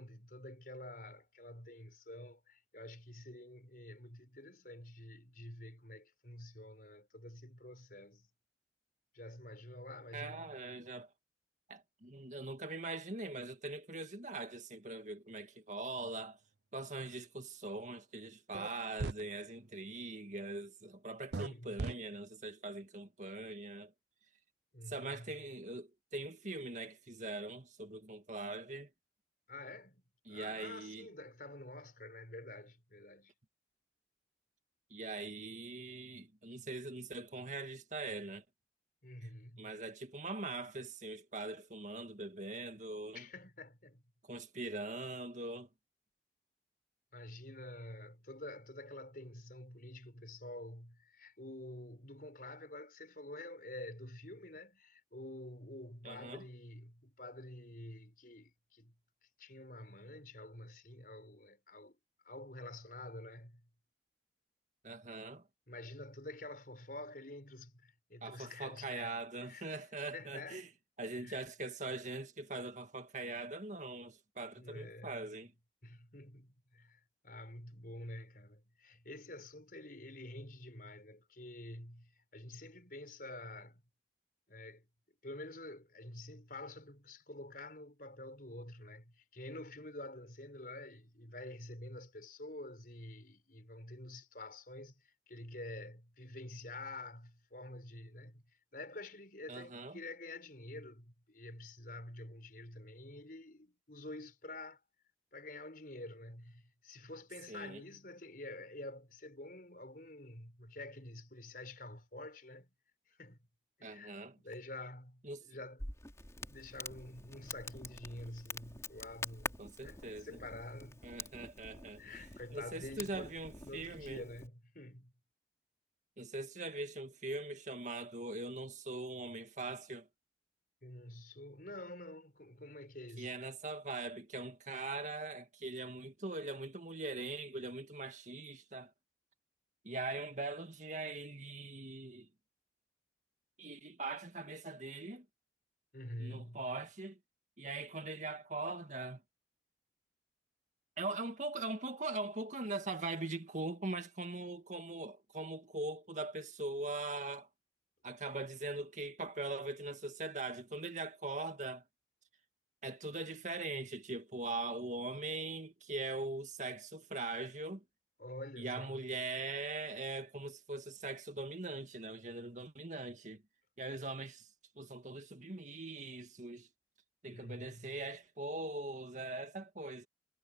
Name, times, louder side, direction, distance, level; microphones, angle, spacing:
voice 1, 0.0-8.3 9.1-10.6 21.4-21.8 24.7-25.4 29.5-30.0 30.3-33.3 39.0-39.7 43.1-44.0 47.1-58.9 59.4-62.0 62.2-63.6 65.7-69.9 70.1-70.7 71.2-71.4 74.5-75.3 75.8-83.8 84.5-84.9 85.2-104.8 105.3-112.7 113.1-113.4 113.8-115.8 116.4-121.0 122.0-125.1 130.8-133.3 145.9-146.7 168.2-169.0 177.3-178.0, left 1 dB, 50° left, 5.8 m, -49 dB
voice 2, 10.1-11.1 11.7-16.4 16.7-23.9 24.9-28.9 30.3-31.1 34.9-38.4 39.6-43.2 44.3-45.7 56.0-56.4 64.8-65.4 68.2-70.7 71.0-75.5 99.5-100.0 107.5-107.8 113.8-114.4 115.2-115.4 119.6-120.4 121.0-122.2 122.5-124.2 126.2-130.1 133.2-138.9 139.8-142.3 143.6-145.3 146.2-147.2 147.6-149.2 151.0-157.5 158.0-161.8 162.8-167.8 168.6-173.4 173.8-174.5 174.8-176.7 177.2-180.1, right 2 dB, 45° right, 1.9 m, -42 dB
sound 1, 18.5-18.7 19.0-19.2 21.3-21.5 21.8-21.9, right 3 dB, 70° right, 0.6 m, -36 dB
Crackle, 115.8-124.5, left 3 dB, 15° left, 3.9 m, -47 dB
head